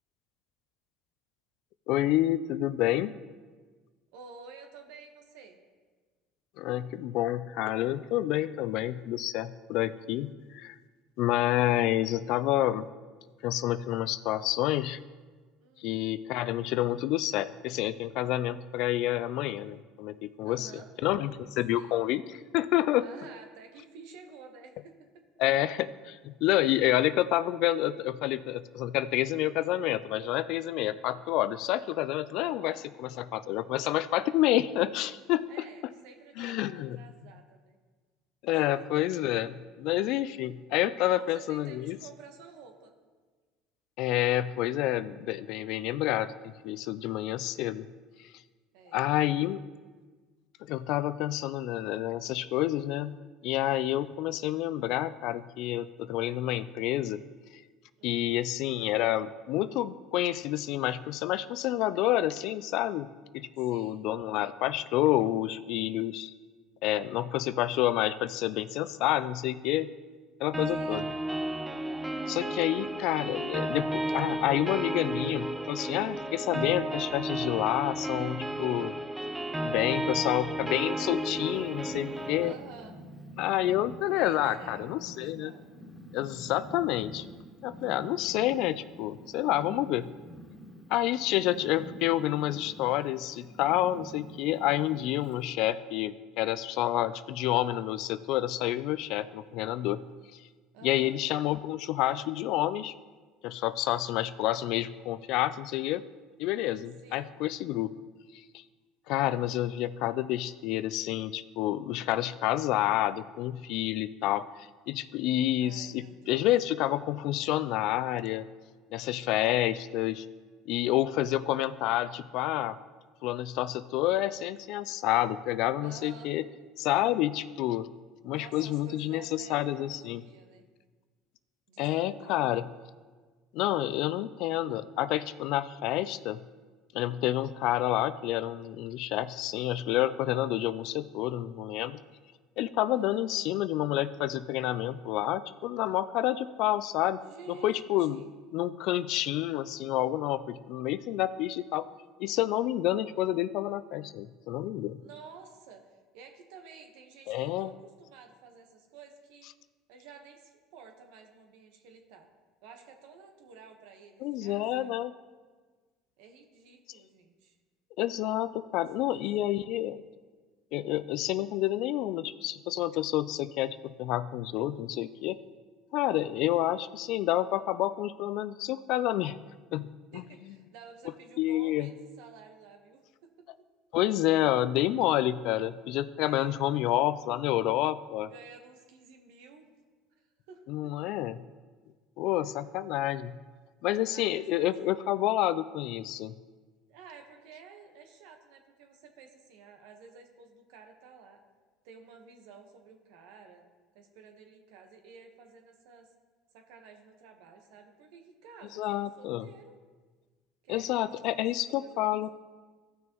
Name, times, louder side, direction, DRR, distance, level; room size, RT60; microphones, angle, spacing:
voice 1, 1.9-3.1 6.6-10.8 11.2-12.9 13.4-15.0 15.8-20.7 21.0-22.2 22.5-23.0 25.4-35.5 36.4-37.0 38.4-42.0 44.0-47.9 48.9-49.6 50.7-53.2 53.4-57.2 58.0-63.1 63.3-66.3 66.8-69.9 70.4-71.0 72.3-78.9 79.6-82.5 83.4-85.5 86.1-87.3 87.6-90.1 90.9-100.0 100.3-100.4 100.8-102.9 103.4-106.0 106.4-107.9 108.5-108.6 109.1-118.4 118.9-120.3 120.7-122.8 123.2-126.4 126.8-127.9 128.2-130.2 131.8-132.6 133.5-136.4 136.9-142.0 142.6-147.2 147.5-148.2 148.5-151.9 152.2-155.0 157.3-157.7 164.2-165.1 168.0-170.0 170.7-175.4 175.9-179.4 179.7-179.9 180.1-180.2 181.4-181.9 183.9-188.3 190.7-191.4 192.2-193.4 193.8-196.4 208.8-209.5 210.7-212.3, left 14 dB, 65° left, 16 dB, 0.3 m, -29 dB
voice 2, 4.1-5.6 15.6-16.0 20.4-20.9 21.7-22.0 23.0-25.2 32.6-32.8 35.5-37.8 38.8-39.2 41.1-42.9 47.3-47.7 48.7-49.0 58.0-58.4 63.6-64.1 70.7-71.1 82.4-83.0 84.1-85.7 100.7-101.2 107.0-107.3 115.6-116.5 125.8-126.4 128.2-130.6 131.7-132.3 143.0-143.3 147.2-148.3 155.0-159.5 159.9-162.3 162.6-164.9 166.2-167.6 168.7-169.5 180.1-183.5 186.3-186.6 188.3-189.7 190.1-190.9 192.4-192.5 194.1-194.7 196.9-201.4 201.8-203.6 203.9-206.1 206.5-209.8 210.6-212.2, right 5 dB, 75° right, 5 dB, 1.2 m, -52 dB
sound 1, 70.5-82.5, right 1 dB, 10° right, 0.6 m, -33 dB
Purr, 80.7-95.5, left 1 dB, 20° left, 1.9 m, -48 dB
15.0 x 6.2 x 3.0 m, 1.4 s
supercardioid pair, 85°, 0 cm